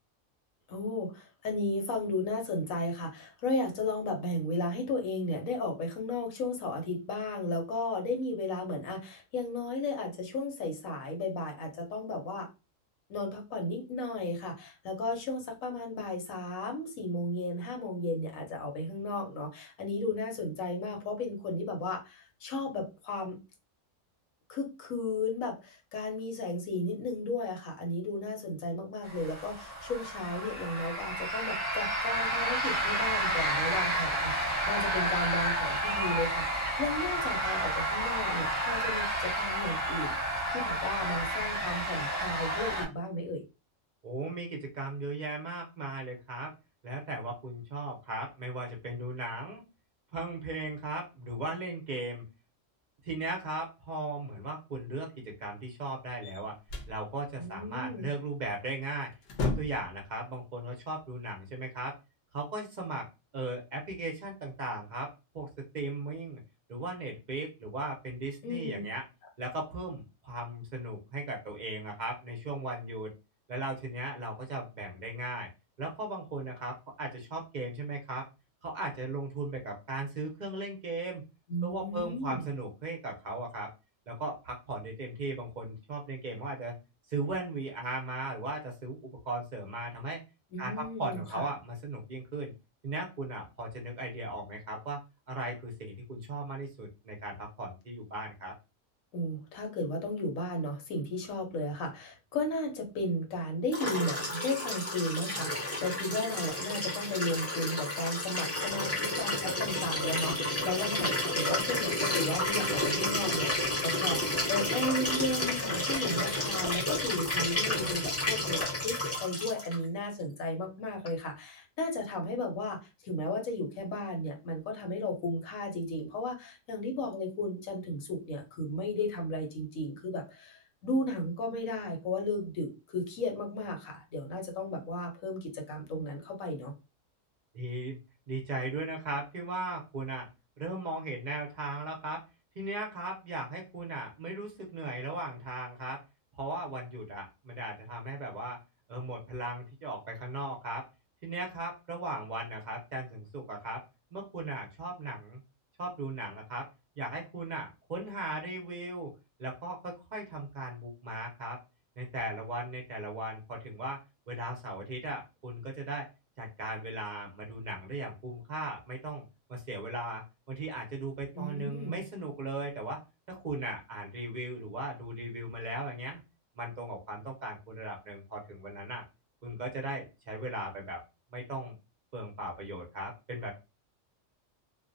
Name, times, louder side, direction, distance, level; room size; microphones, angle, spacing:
voice 1, 0.7-12.5 13.1-23.4 24.5-43.4 57.4-58.1 68.4-68.8 81.5-82.4 90.5-91.4 99.1-136.7 171.3-172.0, left 2 dB, 90° left, 1.1 m, -34 dB
sound 1, 29.0-42.8, right 1 dB, 10° right, 0.9 m, -31 dB
voice 2, 44.0-46.5 46.8-49.6 50.1-52.2 53.0-56.6 56.9-59.1 59.4-62.0 62.3-63.1 63.3-66.4 66.7-69.0 69.4-73.1 73.5-75.5 75.8-78.3 78.6-81.2 81.6-83.7 84.1-86.8 87.1-90.2 90.6-92.5 92.8-95.0 95.3-98.5 137.5-138.0 138.3-140.3 140.6-142.2 142.6-146.0 146.4-148.6 148.9-150.9 151.2-153.8 154.1-155.4 155.8-156.7 157.0-159.1 159.4-161.6 162.0-164.0 164.3-166.1 166.4-169.2 169.5-173.0 173.3-176.2 176.6-179.0 179.4-181.0 181.3-181.7 182.1-183.5, right 2 dB, 50° right, 0.5 m, -37 dB
sound 2, 56.2-57.0 58.6-58.8 59.1-60.0, left 3 dB, 65° left, 0.7 m, -34 dB
Liquid, 103.7-119.8 121.0-121.1, left 1 dB, 20° left, 0.4 m, -31 dB
2.5 x 2.0 x 2.5 m
omnidirectional pair, 1.4 m